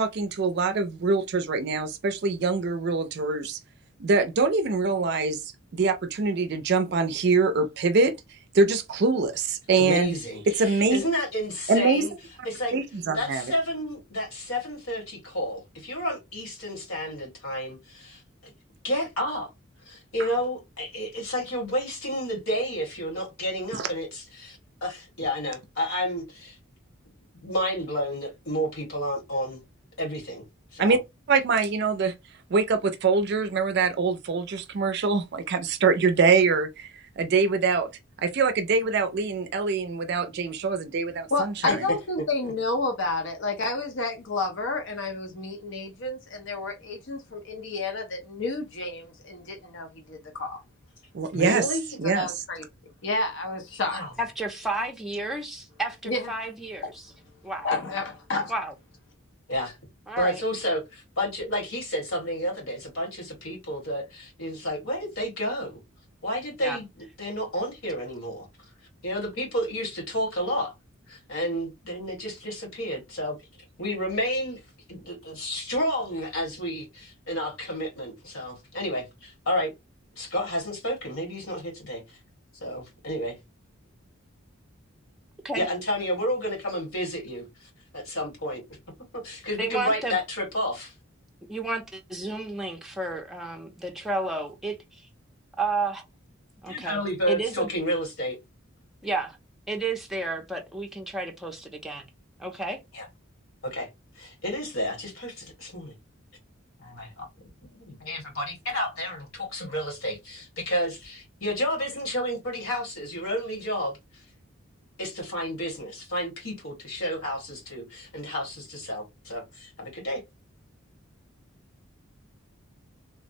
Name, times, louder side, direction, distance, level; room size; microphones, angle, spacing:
voice 1, 0.0-3.6 4.0-5.4 5.7-8.1 8.5-10.1 10.6-11.0 11.7-12.0 12.7-13.5 23.8-23.9 30.8-31.0 31.3-32.1 32.5-36.9 37.2-37.9 38.2-41.7 51.1-51.6 52.0-52.3, right 4 dB, 50° right, 0.4 m, -24 dB
voice 2, 9.8-12.1 12.4-12.7 13.1-18.2 18.8-19.5 19.9-26.6 27.4-29.6 30.0-30.4 30.7-31.0 42.4-42.5 51.3-51.8 53.9-54.1 59.5-59.8 60.2-65.8 66.2-66.8 67.2-68.5 69.0-70.7 71.1-73.3 73.8-74.6 74.9-79.7 80.2-82.0 82.6-83.4 85.5-87.4 87.9-88.6 89.2-90.9 96.7-98.4 102.9-103.0 103.6-103.9 104.2-105.9 106.8-107.2 107.7-113.9 115.0-120.2, equal, 75° left, 1.7 m, -30 dB
voice 3, 41.3-50.6 52.0-52.7 53.0-54.0 56.0-56.3 57.6-58.5, left 3 dB, 60° left, 0.7 m, -30 dB
voice 4, 54.2-57.0 57.4-57.8 58.5-58.7 60.1-60.4 66.6-66.8 85.4-85.7 89.6-90.2 91.5-95.0 95.6-96.0 96.6-97.7 99.0-99.4 99.7-102.1 102.4-102.8, right 2 dB, ahead, 0.6 m, -32 dB
3.3 x 2.1 x 2.6 m
head